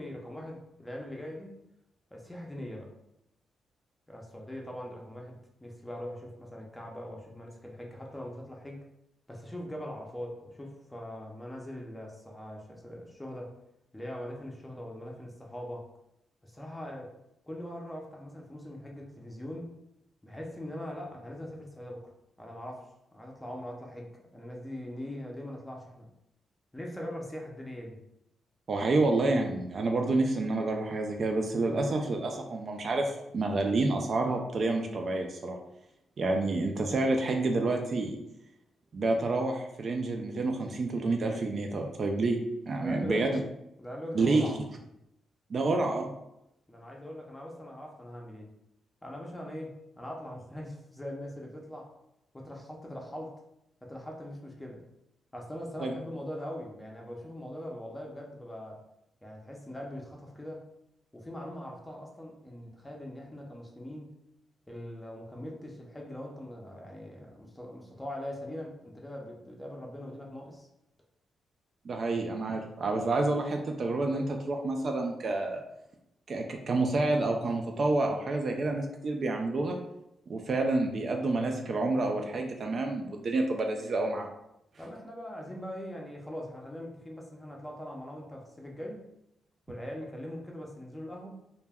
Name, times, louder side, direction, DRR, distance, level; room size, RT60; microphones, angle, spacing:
voice 1, 0.0-1.6 2.1-2.9 4.1-8.8 9.3-13.5 13.9-15.9 16.4-17.1 17.5-19.7 20.2-22.1 22.4-26.1 26.7-28.0 42.8-43.4 43.8-44.6 46.7-48.5 49.0-51.9 52.3-53.4 53.8-54.8 55.3-58.8 59.2-60.6 61.1-64.1 64.7-70.7 84.8-89.1 89.7-91.3, left 1 dB, 10° left, 0 dB, 0.5 m, -41 dB
voice 2, 28.7-35.6 36.2-38.2 38.9-42.4 42.7-43.4 44.1-44.4 45.5-46.1 55.8-55.9 71.8-75.6 76.3-79.8 80.3-84.3, right 2 dB, 50° right, 2 dB, 0.3 m, -29 dB
2.2 x 2.1 x 3.3 m, 0.84 s
cardioid pair, 100°, 0 cm